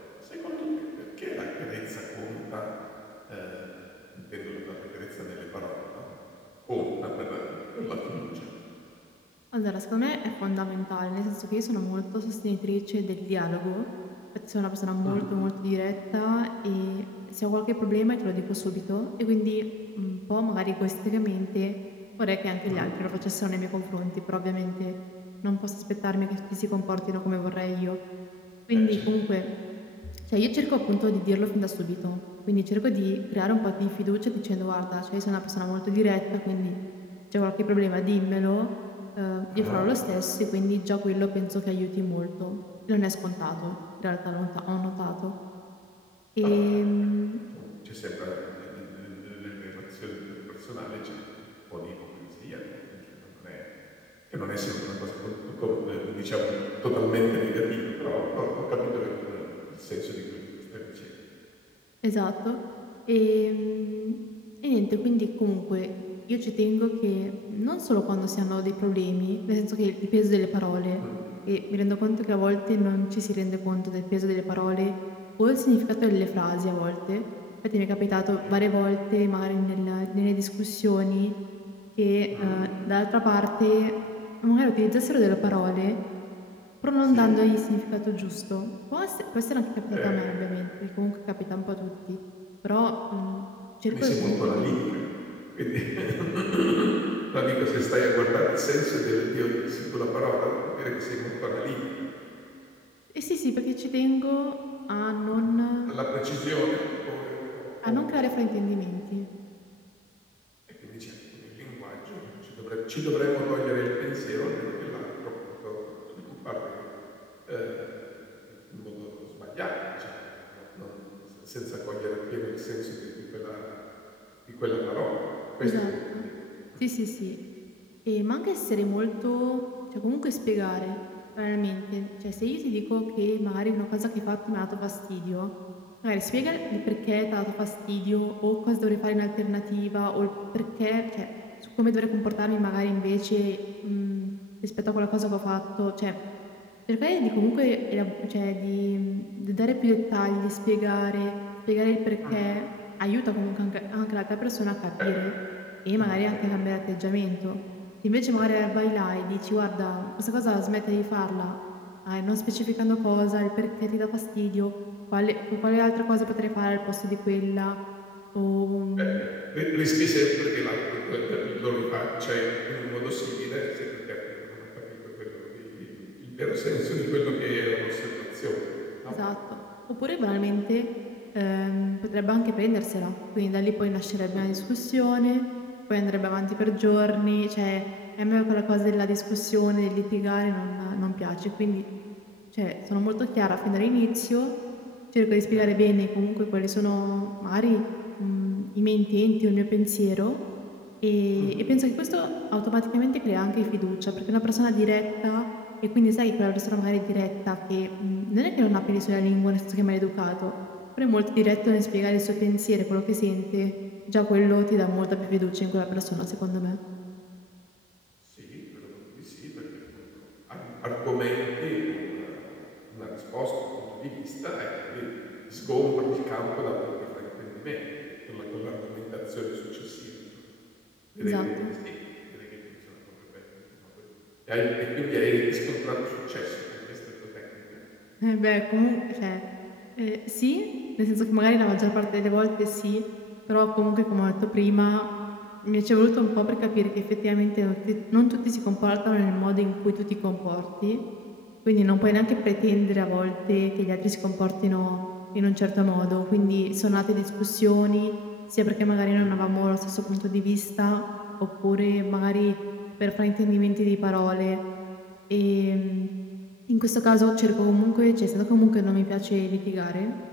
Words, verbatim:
Secondo te perché la chiarezza conta, eh, intendo la chiarezza nelle parole, no? Conta per, per la fiducia. Allora, secondo me è fondamentale, nel senso che io sono molto sostenitrice del dialogo, perché sono una persona molto molto Mm. diretta e se ho qualche problema te lo dico subito e quindi un po' magari egoisticamente vorrei che anche gli altri lo Mm. facessero nei miei confronti, però ovviamente non posso aspettarmi che tutti si comportino come vorrei io. Eh, Quindi certo. comunque, cioè io cerco appunto di dirlo fin da subito, quindi cerco di creare un po' di fiducia dicendo guarda, cioè io sono una persona molto diretta, quindi c'è qualche problema dimmelo, eh, io farò lo Ah, stesso e quindi già quello penso che aiuti molto. Non è scontato, in realtà l'ho nota- ho notato. vabbè, Ehm, certo. C'è sempre nelle nelle- nelle relazioni interpersonali c'è un po' di ipocrisia, no? Cioè, non è, che non è sempre una cosa, co- co- eh, diciamo, totalmente negativa, però ho, ho capito il, il senso di quello che stai dicendo. Esatto. Ehm, E, niente, quindi comunque io ci tengo che non solo quando si hanno dei problemi, nel senso che il peso delle parole, Mm. e mi rendo conto che a volte non ci si rende conto del peso delle parole o del significato delle frasi a volte. Infatti mi è capitato varie volte, magari nella- nelle discussioni, che eh, Mm. dall'altra parte magari utilizzassero delle parole però non Sì, dandogli il significato giusto. Può esse può essere anche capitato a me eh, ovviamente, perché comunque capita un po' a tutti, però, mhmm, quindi cerco sei molto comunque di. analitica. Quindi, no, dico, se stai a guardare il senso del, di di singola parola, vuol dire che sei molto analitica. Eh sì, sì, perché ci tengo a non Alla precisione, o, a non o- creare fraintendimenti. e quindi certo, il linguaggio ci, dovre- ci dovremmo togliere il pensiero almeno che l'altro appunto non parli eh, in modo sbagliato, diciamo, no? Non- senza cogliere appieno il senso di, di quella, di quella parola. Questo è Esatto. il Sì, sì, sì. E ma anche essere molto cioè comunque spiegare banalmente, cioè se io ti dico che magari una cosa che hai fatto mi ha dato fastidio, magari spiega il perché t'ha dato fastidio o cosa dovrei fare in alternativa o il perché, cioè su come dovrei comportarmi magari invece, mhmm, rispetto a quella cosa che ho fatto, cioè cercare di comunque ela cioè di mhmm, di dare più dettagli, spiegare, spiegare il perché, aiuta comunque anche anche l'altra persona a capire e magari anche a cambiare atteggiamento. Se invece magari vai là e dici: "Guarda, questa cosa smetti di farla", ah, non specificando cosa, il perché ti dà fastidio, quale quale altra cosa potrei fare al posto di quella, o mhmm Eh, ri- rischi sempre che l'altro eh, lo rifaccia in un modo simile, se perché appunto non ha capito quello, il, il vero senso di quello che era l'osservazione, no? esatto. Oppure banalmente, ehm, potrebbe anche prendersela, quindi da lì poi nascerebbe una discussione, poi andrebbe avanti per giorni, cioè a me quella cosa della discussione, del litigare non non piace, quindi cioè sono molto chiara fin dall'inizio, cerco di spiegare bene comunque quali sono magari, mhmm, i miei intenti o il mio pensiero, e e penso che questo automaticamente crea anche fiducia, perché una persona diretta e quindi sai quella persona magari diretta che, mhmm, non è che non ha peli sulla lingua, nel senso che è maleducato, però è molto diretto nel spiegare il suo pensiero e quello che sente, già quello ti dà molta più fiducia in quella persona secondo me. Sì, credo proprio di sì, perché appunto ar- argomenti una, una risposta, un punto di vista e quindi sgombri il campo da qualche fraintendimento con, la- con l'argomentazione successiva. Direi Esatto. che sì, direi che funziona proprio bene. Insomma, quello. E, hai- e quindi hai riscontrato successo con queste tue tecniche. Eh beh, comunque, cioè, ehm, sì, nel senso che magari la maggior parte delle volte sì, però comunque come ho detto prima, mi ci è voluto un po' per capire che effettivamente non tutti non tutti si comportano nel modo in cui tu ti comporti, quindi non puoi neanche pretendere a volte che gli altri si comportino in un certo modo. Quindi sono nate discussioni, sia perché magari non avevamo lo stesso punto di vista, oppure magari per fraintendimenti di parole. Ehm, in questo caso cerco comunque cioè, essendo comunque non mi piace litigare,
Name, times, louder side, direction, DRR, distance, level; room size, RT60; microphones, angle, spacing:
voice 1, 0.2-2.7 3.3-3.8 4.1-6.1 6.6-8.5 15.0-15.2 22.7-22.9 28.7-29.1 39.5-39.8 46.4-46.5 47.5-50.2 50.6-51.2 51.7-53.6 54.3-56.6 56.8-61.1 71.0-71.1 78.4-78.6 82.3-82.7 87.1-87.3 89.9-90.1 93.9-95.1 95.5-96.9 97.3-102.0 105.4-105.5 105.9-108.4 110.8-112.2 112.5-115.8 116.1-116.8 117.5-121.0 121.4-123.9 124.6-125.2 125.6-126.3 126.7-126.8 136.3-136.5 152.2-152.4 155.0-155.1 155.9-156.4 158.4-158.5 169.0-169.3 169.5-178.7 179.0-179.2 180.5-180.6 184.3-184.4 195.5-195.6 201.3-201.6 218.4-219.5 219.9-225.1 225.5-230.5 231.1-231.9 232.3-234.1 234.5-237.8 259.1-259.3, left 1 dB, 5° left, -8 dB, 3.2 m, -31 dB
voice 2, 9.5-13.9 14.5-17.0 17.4-19.6 20.0-21.7 22.2-24.9 25.4-25.7 26.0-28.0 28.7-29.5 30.3-32.2 32.5-36.7 37.3-38.7 39.2-42.6 42.9-43.8 44.0-45.3 46.4-47.4 62.0-62.6 63.1-64.2 64.6-65.9 66.3-71.0 71.5-74.9 75.4-77.2 77.7-81.3 82.0-83.9 84.4-86.0 86.8-92.2 92.6-93.5 93.8-94.8 103.1-104.5 104.9-105.9 107.8-109.3 125.6-126.2 126.8-127.4 128.1-129.6 130.0-131.0 131.4-135.5 136.0-140.3 140.5-141.3 141.8-143.6 143.8-144.3 144.6-146.1 146.9-151.3 151.7-152.7 153.0-155.3 155.9-157.6 158.0-161.5 162.1-164.7 165.1-167.8 168.3-169.2 179.2-179.6 180.0-180.9 181.3-185.4 185.9-187.8 188.2-191.9 192.6-194.5 195.1-197.8 198.2-200.4 201.0-205.5 205.9-210.5 211.0-213.7 214.1-216.8 231.2-231.7 238.2-239.4 240.0-240.7 241.0-243.0 243.5-245.1 245.6-246.9 247.2-251.0 251.7-255.0 255.3-258.1 258.5-261.0 261.4-262.6 263.0-264.6 265.3-266.1 266.7-270.1, left 2 dB, 60° left, 7 dB, 0.6 m, -25 dB
14.0 x 11.5 x 4.3 m, 2.6 s
head